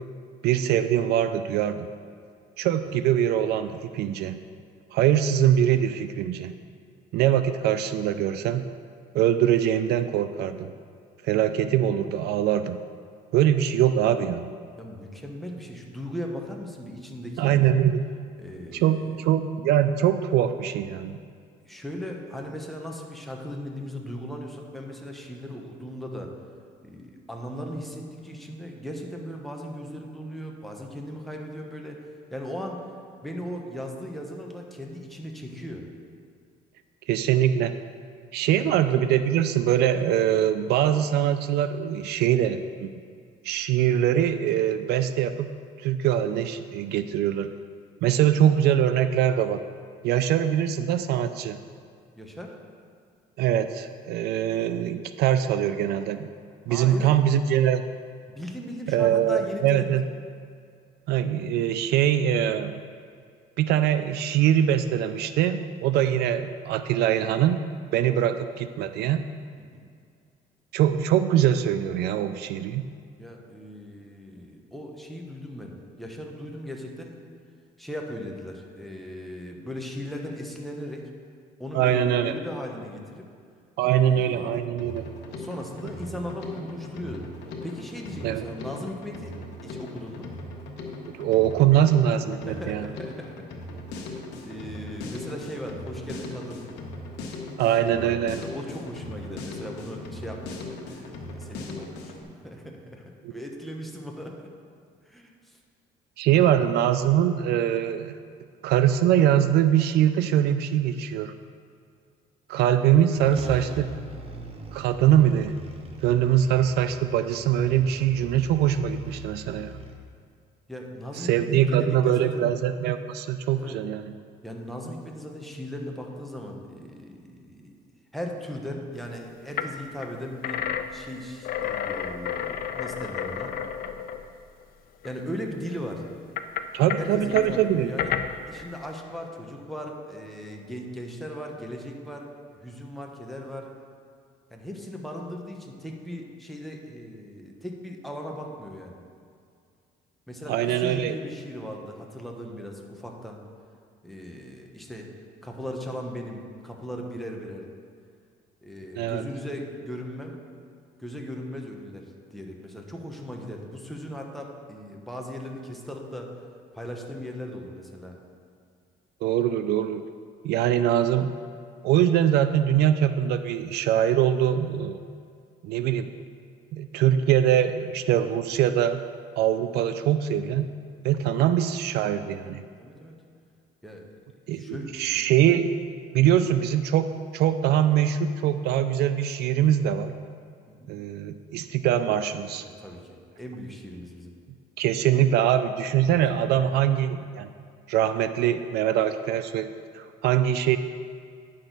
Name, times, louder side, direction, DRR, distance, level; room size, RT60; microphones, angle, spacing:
voice 1, 0.4-1.9 2.6-4.4 4.9-6.5 7.1-8.6 9.1-10.7 11.2-12.8 13.3-14.5 17.4-18.0 18.7-21.2 37.1-37.8 38.3-42.9 43.4-45.5 45.8-47.5 48.0-49.6 50.0-51.6 53.4-56.3 56.7-57.8 58.9-60.0 61.1-62.7 63.6-67.6 67.9-69.2 70.7-72.9 81.7-82.3 83.8-85.1 88.2-88.4 91.2-92.9 97.6-98.4 103.2-103.3 106.2-108.2 108.6-111.3 112.5-114.0 114.7-115.5 116.0-119.7 121.2-124.1 136.7-137.9 150.5-151.2 159.0-159.2 169.2-170.0 170.4-171.3 171.8-175.0 175.6-176.1 176.7-179.0 179.4-180.7 181.0-182.7 184.5-185.7 186.1-187.1 187.3-190.1 190.9-192.6 194.8-197.5 197.9-200.8, right 10 dB, 75° right, 11 dB, 0.4 m, -23 dB
voice 2, 14.8-17.7 18.4-19.2 21.6-26.3 26.8-32.0 32.3-32.8 33.2-35.9 38.5-38.7 52.1-52.5 56.7-57.1 58.3-59.9 68.3-68.4 69.6-69.9 73.2-77.2 77.8-81.1 81.6-83.3 83.8-84.5 85.4-87.2 87.6-90.4 92.4-93.4 93.9-96.7 97.7-103.0 103.3-104.4 105.0-105.6 106.2-106.6 118.9-119.2 120.7-122.5 123.6-123.8 124.4-127.8 128.1-133.6 135.0-136.0 137.0-138.1 138.5-142.3 142.5-143.7 144.5-149.0 150.3-153.4 154.0-155.1 155.4-157.6 158.6-160.4 161.0-166.3 166.7-168.2 175.8-176.1 182.8-183.1 183.8-184.0 184.5-185.3 186.2-186.4 190.7-190.9 192.6-194.3 196.0-196.8, equal, ahead, 0 dB, 1.1 m, -38 dB
Drum kit, 84.8-102.2, left 2 dB, 90° left, 1.1 m, -39 dB
sound 1, 113.2-120.0, right 2 dB, 35° right, 0.9 m, -41 dB
sound 2, 129.0-129.1 129.6-129.7 130.0-134.6 135.0-135.1 136.0-138.7, left 9 dB, 60° left, 0.5 m, -31 dB
9.7 x 6.3 x 4.0 m, 2.2 s
cardioid pair, 110°, 17 cm